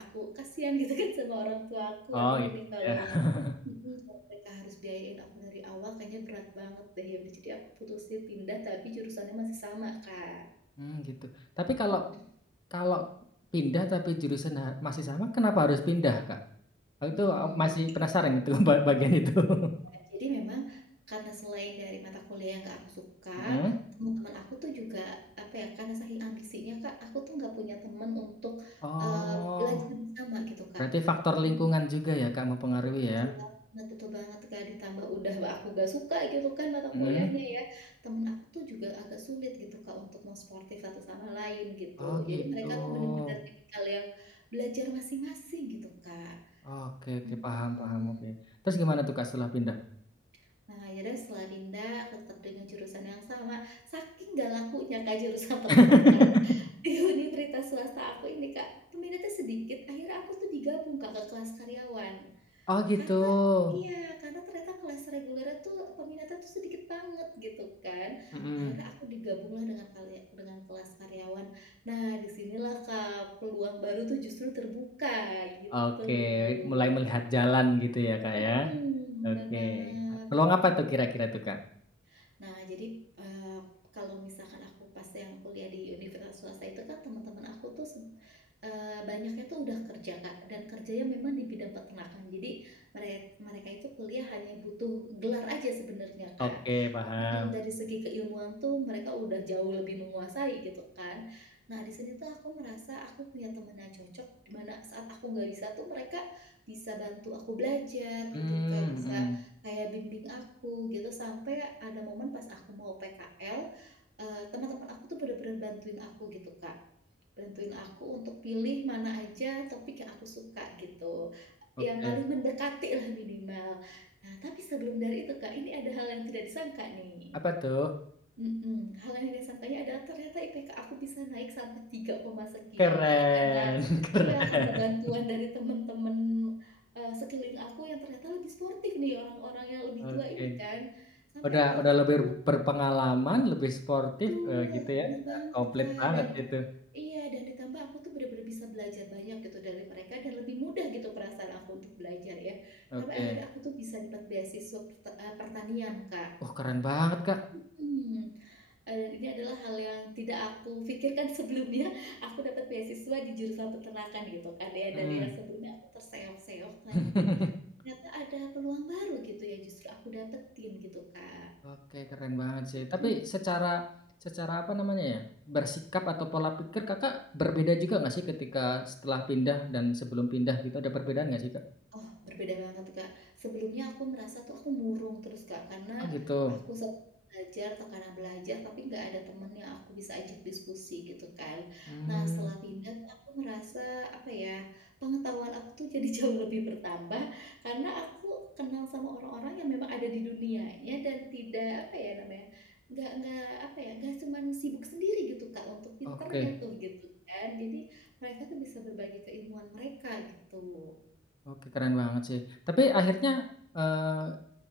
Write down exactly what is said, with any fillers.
Aku kasihan gitu kan sama orang tua aku, Oh, aduh ini iya. kalau mhm, kalau mereka harus biayain aku dari awal kayaknya berat banget deh, ya udah jadi aku putusin pindah tapi jurusannya masih sama, Kak. Mmm, gitu. Tapi kalau Mhm. kalau pindah tapi jurusan ha masih sama, kenapa harus pindah, Kak? Itu masih penasaran itu ba bagian itu. Nah, jadi memang karena selain dari mata kuliah yang nggak aku suka, Mhm. teman-teman aku tuh juga apa ya, karena saking ambisinya, Kak, aku tuh nggak punya temen untuk, eee, belajar Oh, bersama gitu, Kak. berarti faktor lingkungan juga ya, Kak, mempengaruhi Betul ya? banget betul banget, Kak, ditambah udah aku nggak suka gitu kan mata kuliahnya Mhm. ya, temen aku tuh juga agak sulit gitu, Kak, untuk mau suportif satu sama lain gitu. Oh, Jadi gitu. mereka tuh bener-bener tipikal yang belajar masing-masing gitu, Kak. Oke oke, paham paham, oke. Mhm. Terus gimana tuh, Kak, setelah pindah? Nah, akhirnya setelah pindah tetap dengan jurusan yang sama, saking nggak lakunya, Kak, jurusan pertama di universitas swasta aku ini, Kak, peminatnya sedikit, akhirnya aku tuh digabung, Kak, ke kelas karyawan. Oh, gitu. Karena iya, karena ternyata kelas regulernya tuh peminatnya tuh sedikit banget gitu kan. Akhirnya Mhm. aku digabunglah dengan kalia dengan kelas karyawan. Nah, di sinilah, Kak, peluang baru tuh justru terbuka gitu. Oke, mulai melihat jalan gitu ya, Kak, ya. Mhm, Oke, bener. peluang apa tuh kira-kira tuh, Kak? Nah, jadi, eee, kalau misalkan aku pas yang kuliah di universitas swasta itu kan teman-teman aku tuh seb eee, banyaknya tuh udah kerja, Kak, dan kerjanya memang di bidang peternakan. Jadi merek mereka itu kuliah hanya butuh gelar aja sebenarnya, Kak. Oke, Tapi kalau paham. dari segi keilmuan tuh mereka udah jauh lebih menguasai gitu kan. Nah, di sini tuh aku merasa aku punya temen yang cocok, di mana saat aku nggak bisa tuh mereka bisa bantu aku belajar gitu, kayak Mmm, bisa mhm. kayak bimbing aku gitu, sampai ada momen pas aku mau P-K-L, eee, teman-teman aku tuh bener-bener bantuin aku gitu, Kak. Bantuin aku untuk pilih mana aja topik yang aku suka gitu, yang Oke. paling mendekati lah minimal. Nah, tapi sebelum dari itu, Kak, ini ada hal yang tidak disangka nih. Apa tuh? Mhm, hal yang tidak disangkanya adalah ternyata I-P-K aku bisa naik sampai tiga koma sekian, Kak, karena Keren iya, karena keren. bantuan dari temen-temen, eee, sekeliling aku yang ternyata lebih sportif nih, orang-orang yang lebih tua Oke. ini kan. Sampai Udah udah akhirnya lebih tuh berpengalaman, lebih sportif, eee, betul, gitu ya, bener udah banget, komplit Kak, banget dan itu. iya, dan ditambah aku tuh bener-bener bisa belajar banyak gitu dari mereka dan lebih mudah gitu perasaan aku untuk belajar ya. Sampai akhirnya Oke. aku tuh bisa dapat beasiswa pert eee, pertanian, Kak. Oh, keren banget, Kak. Mhm, eee, ini adalah hal yang tidak aku pikirkan sebelumnya, aku dapat beasiswa di jurusan peternakan gitu kan ya, dari yang Mhm. sebelumnya aku terseok-seok, nah ini ternyata ada peluang baru gitu ya justru aku dapetin gitu, Kak. Oke, keren banget sih. Tapi Mhm. secara secara apa namanya ya, bersikap atau pola pikir Kakak berbeda juga nggak sih ketika setelah pindah dan sebelum pindah gitu, ada perbedaan nggak sih, Kak? Oh, berbeda banget, Kak. Sebelumnya aku merasa tuh aku murung terus, Kak, karena Oh, gitu. aku se belajar, tekanan belajar, tapi nggak ada temen yang aku bisa ajak diskusi gitu kan. Nah, setelah Mmm. pindah tuh aku merasa, apa ya, pengetahuan aku tuh jadi jauh lebih bertambah, karena aku kenal sama orang-orang yang memang ada di dunianya dan tidak, apa ya namanya, nggak nggak, apa ya, nggak cuman sibuk sendiri gitu, Kak, untuk pinternya Oke. tuh gitu kan. Jadi mereka tuh bisa berbagi keilmuan mereka gitu. Oke, keren banget sih. Tapi akhirnya, eee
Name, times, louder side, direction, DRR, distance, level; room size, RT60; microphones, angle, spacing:
voice 1, 0.0-3.0 3.6-10.5 17.1-17.9 20.1-23.7 24.0-30.8 31.4-31.6 32.8-43.4 43.7-46.3 47.2-48.2 50.7-56.5 56.8-62.3 63.0-63.3 63.7-75.7 76.0-76.9 78.4-80.3 82.1-83.6 83.9-96.9 97.3-116.7 117.4-121.5 121.8-127.4 128.4-133.8 134.2-142.3 144.3-146.3 146.9-156.3 157.8-167.2 167.8-171.5 172.7-173.1 181.9-186.1 186.5-186.9 187.3-206.9 207.3-211.0, right 1 dB, 60° right, 0 dB, 3.3 m, -38 dB
voice 2, 2.1-2.5 2.8-3.6 10.8-11.1 11.6-12.0 12.7-13.0 13.5-16.4 17.0-19.6 23.4-23.7 28.8-29.7 30.8-33.3 36.9-37.3 42.0-43.3 46.6-48.3 48.6-49.8 55.7-56.1 62.7-63.8 68.3-68.8 75.7-78.7 79.2-79.9 80.3-81.6 96.4-97.5 108.3-109.4 122.0-122.1 127.4-127.9 132.8-134.7 140.0-140.5 141.4-146.6 152.9-153.4 156.4-157.4 164.9-165.3 166.9-167.5 171.6-173.8 174.3-181.5 186.0-186.6 191.9-192.5 206.1-206.5 211.5-212.4 212.8-213.4 213.7-214.4, left 1 dB, 25° left, 5 dB, 1.0 m, -28 dB
17.5 x 8.6 x 4.6 m, 0.65 s
head